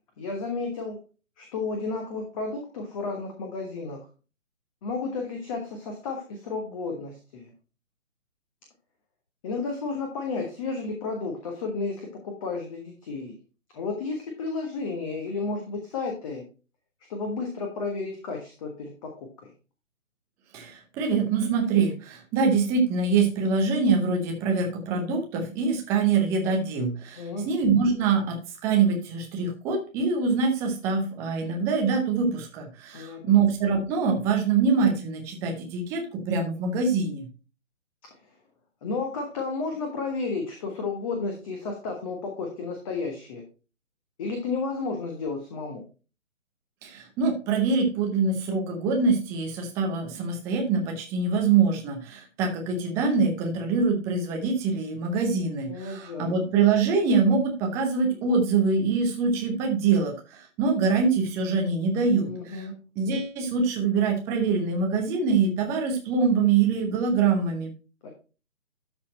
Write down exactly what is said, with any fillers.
Я заметил, что у одинаковых продуктов в разных магазинах могут отличаться состав и срок годности. Иногда сложно понять, свежий ли продукт, особенно если покупаешь для детей. А вот есть ли приложения или, может быть, сайты, чтобы быстро проверить качество перед покупкой? Привет, ну смотри, да, действительно, есть приложения вроде «Проверка продуктов» и сканер «Едодил». С М, ними можно отсканивать штрих-код и узнать состав, а иногда и дату выпуска. понятно. Но все равно важно внимательно читать этикетку прямо в магазине. Ну а как-то можно проверить, что срок годности и состав на упаковке настоящие? Или это невозможно сделать самому? Ну, проверить подлинность срока годности и состава самостоятельно почти невозможно, так как эти данные контролируют производители и магазины. Вот А вот жаль. приложения могут показывать отзывы и случаи подделок, но гарантий все же они не дают. Мгм. Здесь лучше выбирать проверенные магазины и товары с пломбами или голограммами.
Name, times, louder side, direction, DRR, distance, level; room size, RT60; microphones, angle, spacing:
voice 1, 0.2-1.0 1.4-4.0 4.8-7.5 9.4-13.3 13.7-16.4 17.1-19.1 19.4-19.5 27.1-27.5 32.9-33.4 38.8-43.4 44.2-45.8 55.7-56.3 62.2-62.7 68.0-68.1, left 4 dB, 25° left, 3 dB, 1.4 m, -32 dB
voice 2, 20.5-37.2 46.8-62.7 63.0-67.7, right 5 dB, 5° right, 2 dB, 0.7 m, -24 dB
12.5 x 4.3 x 4.2 m, 0.34 s
figure-of-eight pair, 140°, 40 cm